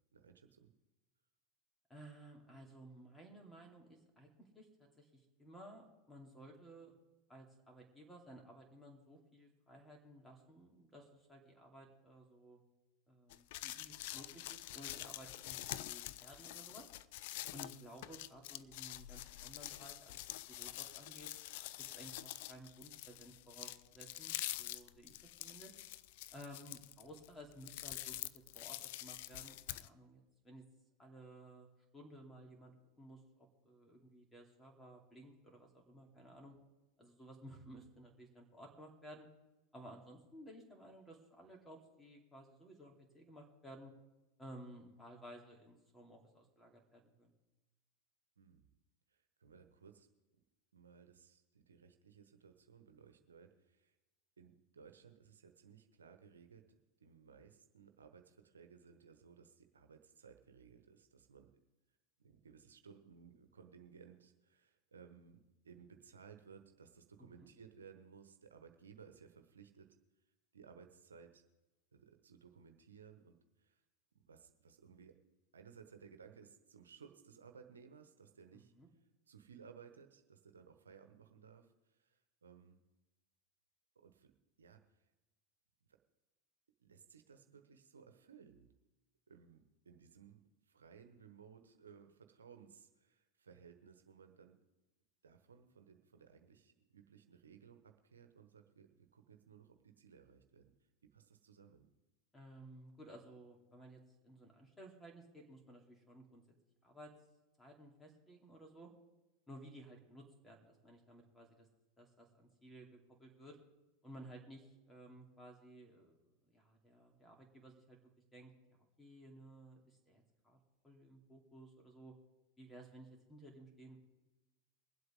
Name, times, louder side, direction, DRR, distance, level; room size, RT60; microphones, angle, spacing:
voice 1, 0.1-0.7 48.4-48.6 49.1-50.1 50.7-54.0 54.4-61.5 62.2-69.9 70.5-71.4 71.9-73.8 74.3-75.2 75.5-78.7 79.3-82.8 83.9-84.3 84.6-85.0 86.8-88.7 89.3-90.4 90.7-94.6 95.2-100.7 101.0-101.9, right 6 dB, 85° right, 6 dB, 1.1 m, -60 dB
voice 2, 1.9-4.3 4.5-6.9 7.3-12.6 13.1-16.9 17.5-20.2 20.5-21.3 21.9-25.1 25.4-25.7 26.3-30.6 31.0-33.2 33.6-36.6 37.0-39.3 39.7-43.9 44.4-47.3 67.2-67.5 78.5-78.9 102.3-106.4 106.8-107.1 107.6-108.9 109.5-111.7 112.0-113.6 114.0-116.2 116.5-118.0 118.3-118.5 119.0-120.6 120.8-122.1 122.6-124.0, right 1 dB, 10° left, 1 dB, 3.0 m, -56 dB
Crunching Paper Dry, 13.3-29.9, left 16 dB, 60° left, 0.3 m, -46 dB
22.5 x 8.0 x 3.7 m, 1.1 s
hypercardioid pair, 90°, 0 cm